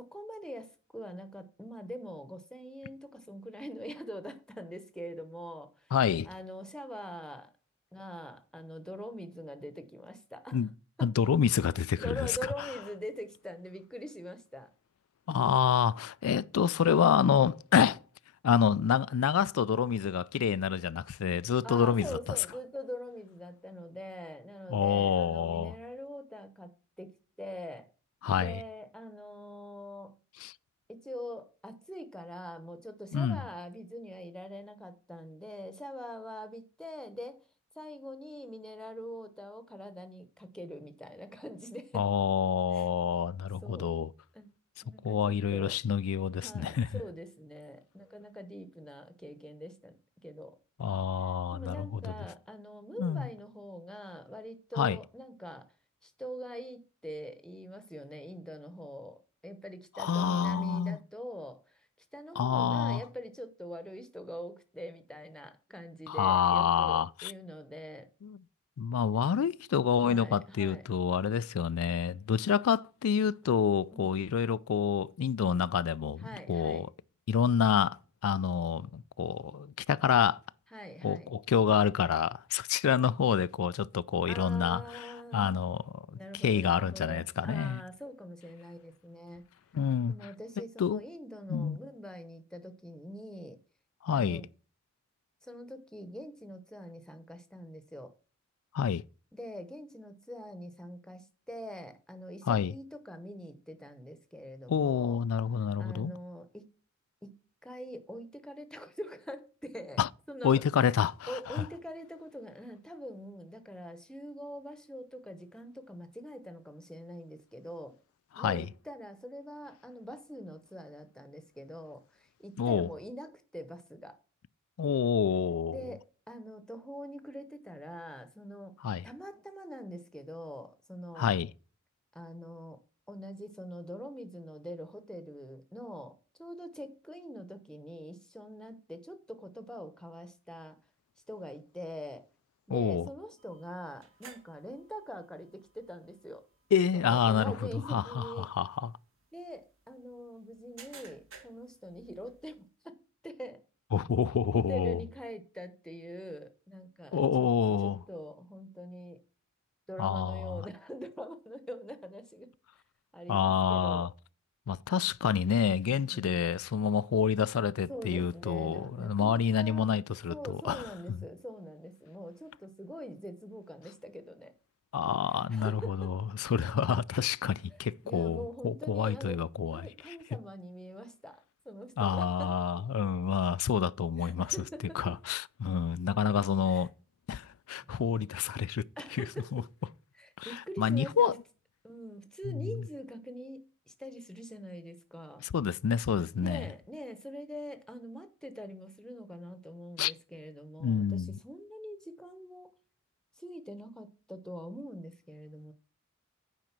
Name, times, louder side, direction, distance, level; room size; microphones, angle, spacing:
voice 1, 0.0-5.9 6.2-7.5 7.9-10.6 11.0-11.1 12.0-14.7 21.6-27.9 28.4-30.2 30.9-37.4 37.7-42.1 42.7-42.9 43.6-43.9 44.3-44.5 44.8-45.8 46.4-50.0 50.2-50.6 51.2-55.7 56.0-61.8 62.1-68.1 70.0-70.8 73.9-74.1 76.2-76.9 80.7-81.3 84.3-85.6 86.1-89.4 90.1-93.6 94.1-94.5 95.4-98.1 99.3-105.2 105.8-106.7 107.2-110.0 110.3-110.9 111.3-118.0 118.4-124.2 125.7-128.8 129.0-131.3 132.1-132.8 133.1-140.8 141.3-142.3 142.7-146.4 146.9-148.5 149.3-153.6 154.5-157.5 157.8-159.2 159.9-162.5 163.1-164.1 167.9-169.9 170.3-174.5 175.5-176.1 178.0-179.5 179.7-182.5 184.2-185.1 186.7-186.9 189.0-189.5 190.2-191.4 191.8-195.5 196.4-202.7 203.4-205.7, equal, 5° left, 0.9 m, -44 dB
voice 2, 5.9-6.3 10.5-10.7 11.0-12.3 15.3-18.0 18.4-22.2 24.7-25.7 28.2-28.6 30.4-30.5 33.1-33.4 41.9-44.1 45.0-47.0 50.8-52.1 53.0-53.3 54.8-55.0 60.0-61.0 62.4-63.0 66.1-67.3 68.2-68.4 68.8-76.9 77.3-78.0 78.2-80.4 81.0-85.1 85.3-85.8 86.1-87.8 89.7-90.1 90.8-91.0 91.5-91.8 94.0-94.4 98.7-99.0 102.5-102.7 104.7-106.1 110.0-110.1 110.4-111.6 118.4-118.7 122.6-122.9 124.8-125.8 128.8-129.0 131.2-131.5 142.7-143.1 146.7-148.9 153.9-155.0 157.1-158.0 160.0-160.7 163.3-164.1 164.7-170.8 171.1-171.2 174.9-179.8 182.0-184.6 184.9-186.9 187.3-188.8 189.2-189.3 189.5-189.6 190.4-191.3 192.5-192.6 195.4-196.6 200.0-200.1 200.8-201.4, left 7 dB, 90° left, 0.4 m, -28 dB
sound 1, 143.4-152.7, right 5 dB, 70° right, 1.5 m, -58 dB
9.2 x 5.0 x 5.9 m
head